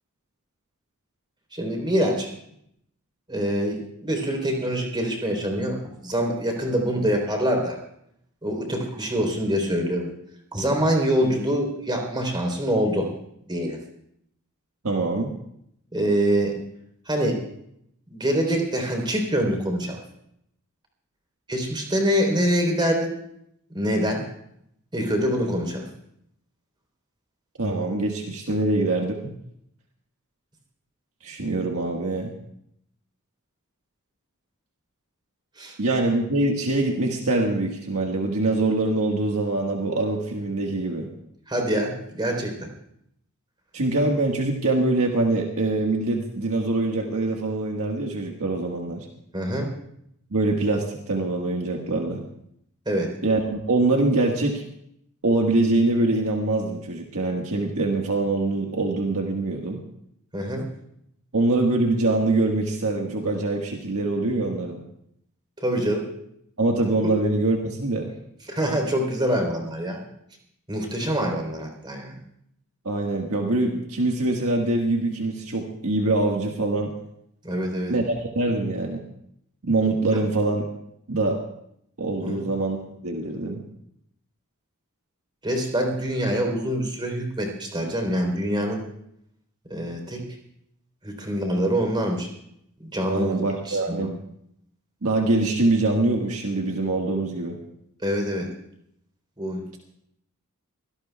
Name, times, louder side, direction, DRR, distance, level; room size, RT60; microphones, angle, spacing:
voice 1, 1.5-2.3 3.3-7.8 8.4-10.1 10.5-13.1 13.5-13.8 15.9-16.6 17.1-17.4 18.1-20.0 21.5-23.2 23.7-24.2 24.9-25.8 28.5-28.6 35.6-35.8 41.5-42.5 49.3-49.7 52.9-53.1 60.3-60.7 65.6-66.1 67.0-67.1 68.5-70.0 70.7-72.2 77.4-77.9 82.2-82.5 85.4-88.8 89.7-90.2 91.0-92.3 92.8-93.4 93.7-94.1 98.0-98.5 99.4-99.6, equal, 20° right, 2 dB, 3.7 m, -25 dB
voice 2, 14.8-15.3 27.6-29.2 31.2-32.3 35.8-41.1 43.7-49.1 50.3-52.2 53.2-54.6 55.2-59.8 61.3-64.8 66.6-68.1 72.8-76.9 77.9-79.0 79.6-80.7 81.1-81.4 82.0-82.8 83.0-83.6 93.1-94.2 95.0-97.6, right 2 dB, 75° right, 1 dB, 1.6 m, -24 dB
24.0 x 18.0 x 2.3 m, 0.74 s
head